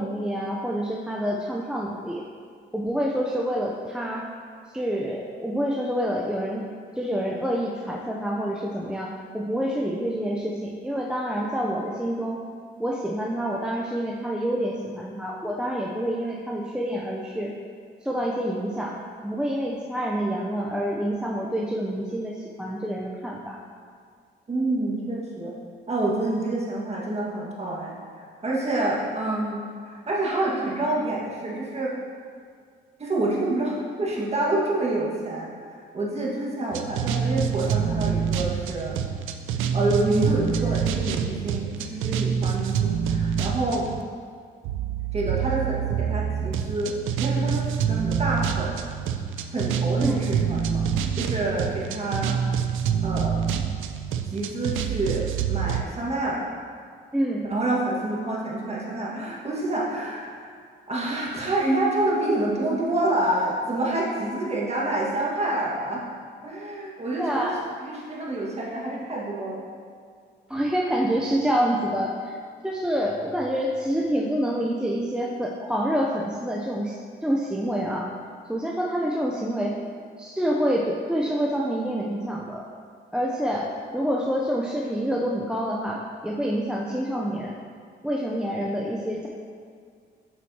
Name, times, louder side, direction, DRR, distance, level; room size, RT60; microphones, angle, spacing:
voice 1, 0.0-2.2 2.7-4.3 4.7-6.7 6.9-12.4 12.8-17.6 18.0-23.6 50.0-50.2 57.1-57.5 67.2-67.6 70.5-72.4 72.6-78.1 78.5-79.8 80.2-82.7 83.1-87.6 88.0-89.3, equal, 5° right, -3 dB, 0.5 m, -27 dB
voice 2, 24.5-25.5 25.9-28.0 28.4-32.0 33.0-39.0 39.7-43.9 45.1-46.9 47.2-48.8 49.5-52.3 53.0-53.4 54.3-56.5 57.5-60.5 60.9-66.0 66.4-67.5 67.8-69.6, right 2 dB, 30° right, -4 dB, 1.7 m, -27 dB
sound 1, 36.7-44.0 44.6-55.8, right 7 dB, 85° right, 0.4 m, -26 dB
7.2 x 6.2 x 2.8 m, 2.1 s
cardioid pair, 90°, 20 cm